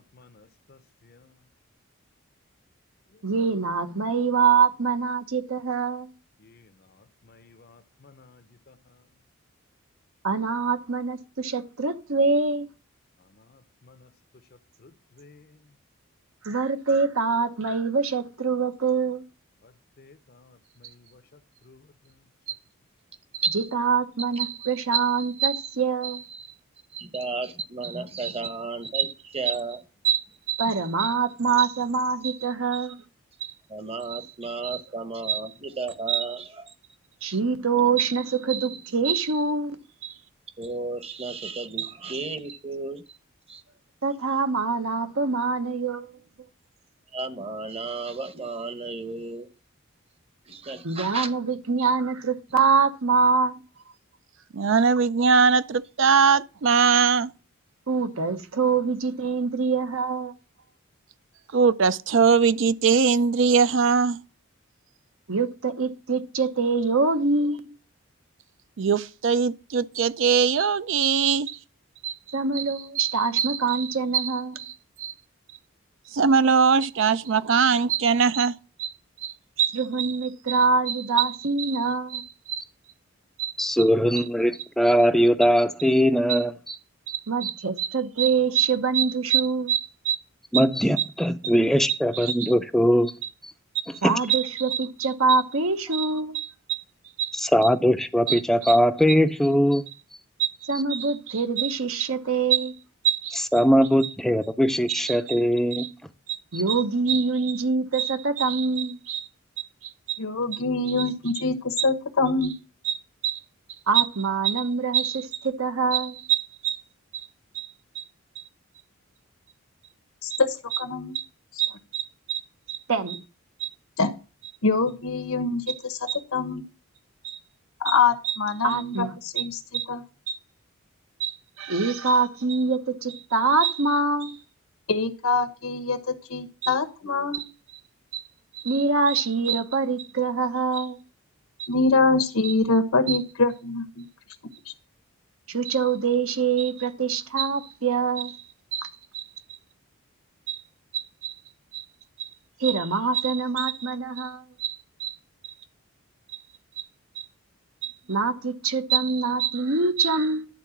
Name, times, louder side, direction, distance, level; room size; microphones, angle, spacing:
voice 1, 0.0-1.4 3.1-3.2 6.4-9.0 13.2-14.1 14.8-15.7 19.6-22.3, left 3 dB, 45° left, 0.6 m, -56 dB
voice 2, 3.2-6.1 10.2-12.7 16.4-19.2 23.3-26.5 28.9-29.1 29.5-29.6 30.0-30.2 30.5-33.0 33.4-33.5 34.1-34.2 34.6-34.8 35.3-35.4 36.1-36.2 37.2-39.7 40.0-40.1 41.8-41.9 44.0-46.1 50.8-53.6 57.9-60.3 65.3-67.7 70.0-70.1 70.6-70.7 71.0-71.1 71.5-71.6 72.0-75.1 77.9-78.0 78.3-78.5 78.8-78.9 79.2-82.6 83.4-83.5 86.3-86.4 86.7-86.8 87.1-90.2 90.5-90.6 91.0-91.1 91.4-91.5 92.1-92.5 94.0-96.8 97.2-97.3 98.3-98.8 100.4-102.8 103.0-103.4 104.9-105.4 105.8-105.9 106.3-109.3 109.8-110.2 111.0-111.1 111.8-111.9 112.8-113.0 113.2-113.4 113.9-116.8 117.1-117.3 117.5-117.7 117.9-118.0 118.4-118.5 120.3-120.4 120.7-120.8 121.1-121.2 121.6-122.4 122.7-123.2 123.6-123.7 126.1-126.2 127.2-127.4 127.8-128.0 128.2-128.4 128.6-129.4 129.7-129.9 130.3-130.4 131.2-134.4 137.3-137.4 138.1-138.2 138.5-141.0 141.6-141.7 142.4-142.5 143.1-143.2 145.5-148.4 148.7-149.2 150.5-150.6 150.9-151.3 152.2-152.3 152.6-155.1 157.8-160.5, right 5 dB, 75° right, 1.1 m, -25 dB
voice 3, 26.9-29.1 29.3-29.8 31.1-31.2 33.7-36.7 37.2-37.4 40.6-43.0 43.5-43.6 47.1-49.5 50.5-51.3, right 4 dB, 30° right, 1.0 m, -33 dB
voice 4, 54.5-57.3 61.5-64.2 68.8-71.5 76.1-78.5, right 5 dB, 60° right, 0.4 m, -20 dB
voice 5, 83.6-86.7 90.5-93.2 93.4-93.5 94.0-94.2 97.3-99.8 103.4-105.9, equal, ahead, 0.5 m, -21 dB
voice 6, 110.2-112.5 120.2-121.1 124.0-124.1 124.6-126.0 126.3-126.6 127.8-129.6 129.9-130.0 134.9-137.4 141.7-144.0, left 3 dB, 85° left, 1.2 m, -24 dB
11.5 x 3.9 x 7.2 m
head